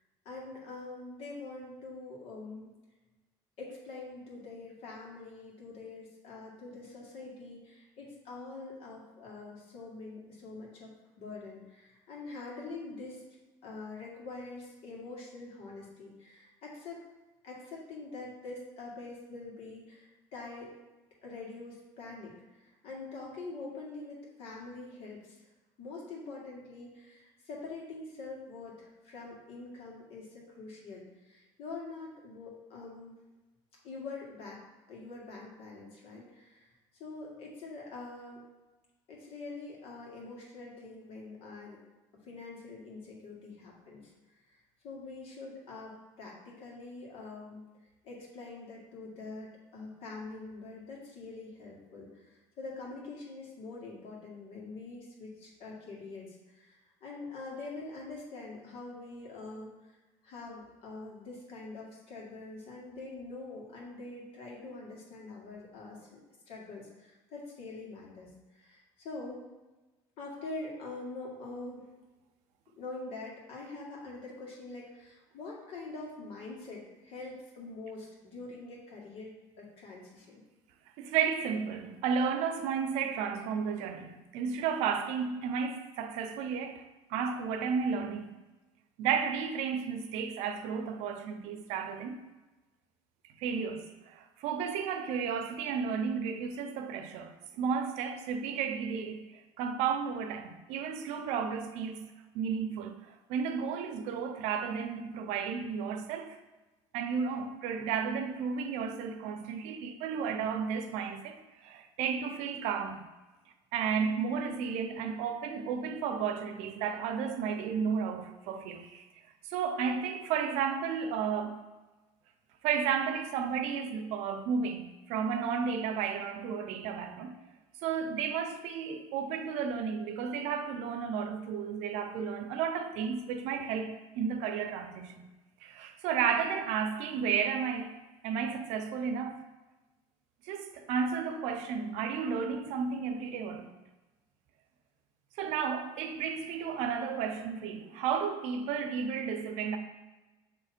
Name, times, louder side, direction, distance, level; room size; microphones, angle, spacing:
voice 1, 0.3-2.7 3.6-10.9 11.2-13.2 13.6-17.0 17.4-20.8 21.2-25.4 25.8-33.2 33.8-34.6 34.9-36.7 37.0-38.4 39.1-41.8 42.2-44.1 44.8-47.6 48.0-59.7 60.2-66.2 66.5-69.4 70.2-71.8 72.8-80.4, left 3 dB, 60° left, 1.9 m, -44 dB
voice 2, 81.0-86.8 87.1-88.3 89.0-92.2 93.4-102.1 102.3-106.4 106.9-113.1 113.7-119.1 119.5-121.6 122.6-127.3 127.8-135.3 135.6-138.0 138.2-139.4 140.4-143.7 145.4-149.8, right 6 dB, 75° right, 0.6 m, -33 dB
6.9 x 3.2 x 4.3 m
cardioid pair, 130°, 11 cm